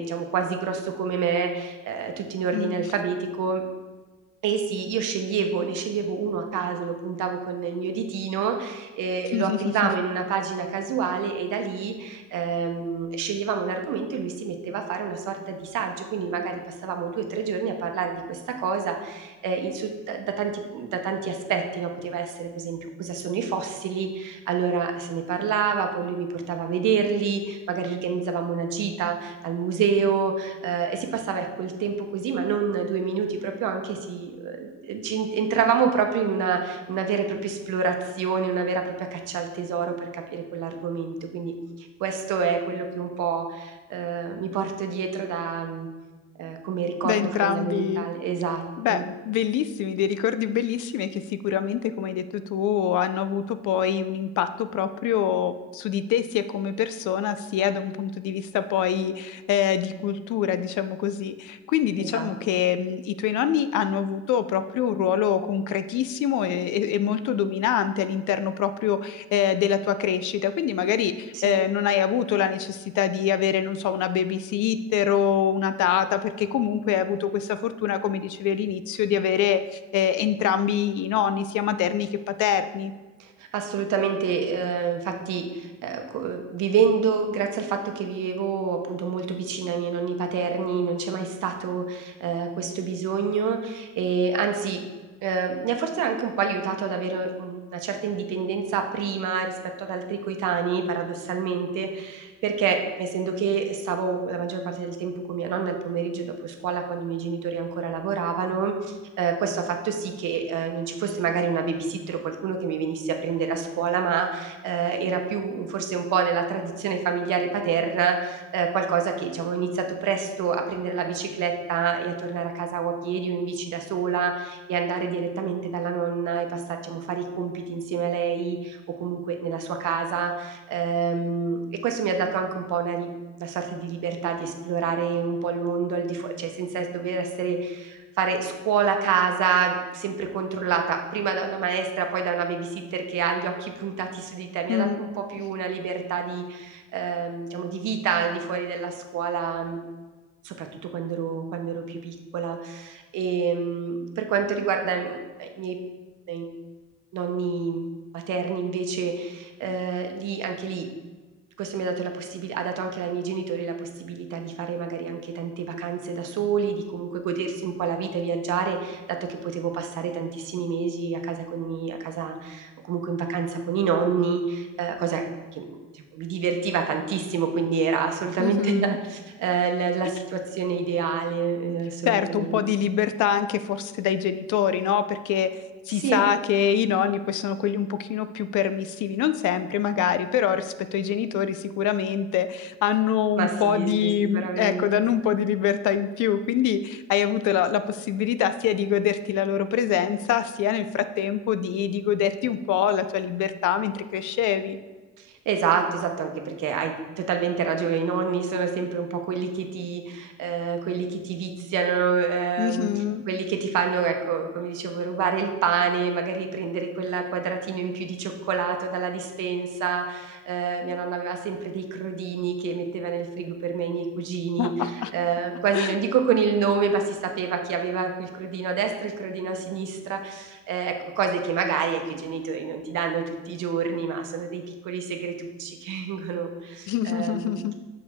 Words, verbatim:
diciamo quasi grosso come me, ehm, tutti in ordine Mh. alfabetico. E sì, io sceglievo ne sceglievo uno a caso, lo puntavo con il mio ditino, ehm, lo aprivamo in una pagina casuale e da lì, ehm, sceglievamo un argomento e lui si metteva a fare una sorta di saggio, quindi magari passavamo due, tre giorni a parlare di questa cosa, ehm, in su da da tanti da tanti aspetti, no, poteva essere per esempio: cosa sono i fossili, allora se ne parlava, poi lui mi portava a vederli, magari organizzavamo una gita al museo, ehm, e si passava ecco il tempo così, ma non due minuti, proprio anche si uhm, ci entravamo proprio in una una vera e propria esplorazione, una vera e propria caccia al tesoro per capire quell'argomento. Quindi questo è quello che un po', ehm, mi porto dietro da mhmm, ehm, come Da ricordo entrambi fondamentale. Esatto. beh, bellissimi, dei ricordi bellissimi e che sicuramente, come hai detto tu, hanno avuto poi un impatto proprio su di te, sia come persona, sia da un punto di vista poi, ehm, di cultura, diciamo così. Quindi diciamo Esatto. che, mhmm, i tuoi nonni hanno avuto proprio un ruolo concretissimo e e e molto dominante all'interno proprio, ehm, della tua crescita. Quindi magari, ehm, Sì. non hai avuto la necessità di avere, non so, una babysitter o una tata, perché comunque hai avuto questa fortuna, come dicevi all'inizio, di avere, ehm, entrambi i nonni, sia materni che paterni. Assolutamente, ehm, infatti, ehm, co vivendo grazie al fatto che vivevo appunto molto vicina ai miei nonni paterni, non c'è mai stato, ehm, questo bisogno e anzi, ehm, mi ha forse anche un po' aiutato ad avere una certa indipendenza prima rispetto ad altri coetanei, paradossalmente, perché essendo che stavo la maggior parte del tempo con mia nonna il pomeriggio dopo scuola, quando i miei genitori ancora lavoravano, ehm, questo ha fatto sì che, ehm, non ci fosse magari una babysitter o qualcuno che mi venisse a prendere a scuola, ma, ehm, era più forse un po' nella tradizione familiare paterna, ehm, qualcosa che diciamo ho iniziato presto a prendere la bicicletta e a tornare a casa o a piedi o in bici da sola e andare direttamente dalla nonna e passa diciamo fare i compiti insieme a lei o comunque nella sua casa, ehm, e questo mi ha dato anche un po' una ri una sorta di libertà di esplorare un po' il mondo al di fuo cioè senza es dover essere fare scuola, casa, sempre controllata, prima da una maestra, poi da una babysitter che ha gli occhi puntati su di te. Mi ha dato un Mh. po' più una libertà di ehm, diciamo di vita al di fuori della scuola, mhmm, soprattutto quando ero quando ero più piccola. Ehm, per quanto riguarda i miei miei nonni materni invece, ehm, lì anche lì questo mi ha dato la possibil ha dato anche ai miei genitori la possibilità di fare magari anche tante vacanze da soli, di comunque godersi un po' la vita e viaggiare, dato che potevo passare tantissimi mesi a casa con i a casa o comunque in vacanza con i nonni, ehm, cosa che diciamo mi divertiva tantissimo, quindi era assolutamente la Mh-mh. ehm, la la situazione ideale, ehm, Certo, un po' assolutamente. di libertà anche forse dai genitori, no, perché si sa che Sì. i nonni poi sono quelli un pochino più permissivi, non sempre magari, però rispetto ai genitori sicuramente hanno Ma un po' sì, sì, di ecco, danno un sicuramente. po' di libertà in più. Quindi hai avuto la la possibilità sia di goderti la loro presenza, sia nel frattempo di di goderti un po' la tua libertà mentre crescevi. Esatto, esatto, anche perché hai totalmente ragione, i nonni sono sempre un po' quelli che ti ehm, quelli che ti viziano, ehm, Mh-mh. quelli che ti fanno, ecco, come dicevo, rubare il pane, magari prendere quella quadratino in più di cioccolato dalla dispensa. Ehm, mia nonna aveva sempre dei crodini che metteva nel frigo per me e i miei cugini, ehm, quasi non dico con il nome, ma si sapeva chi aveva il crodino a destra e il crodino a sinistra. Ehm, ecco, cose che magari, ecco, i genitori non ti danno tutti i giorni, ma sono dei piccoli segretucci che vengono, ehm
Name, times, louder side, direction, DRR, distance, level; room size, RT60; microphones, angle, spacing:
voice 1, 0.0-3.6 4.4-41.5 42.0-45.9 46.4-49.0 62.0-62.3 71.3-71.6 83.2-94.8 95.2-133.1 133.4-149.8 150.4-155.8 156.3-156.5 157.1-157.8 158.1-160.9 161.6-175.2 175.5-175.6 175.9-182.6 185.9-186.3 193.4-195.0 205.2-212.9 213.3-237.7, right 6 dB, 90° right, 5 dB, 0.9 m, -27 dB
voice 2, 9.3-9.9 47.0-48.1 48.8-79.6 79.9-82.9 144.7-145.0 178.4-179.0 180.0-180.1 182.1-185.5 185.9-204.8 212.6-213.2 224.6-225.1 225.7-225.9 236.9-237.7, left 9 dB, 80° left, 12 dB, 0.5 m, -25 dB
7.0 x 5.1 x 3.5 m, 1.3 s
cardioid pair, 90°, 30 cm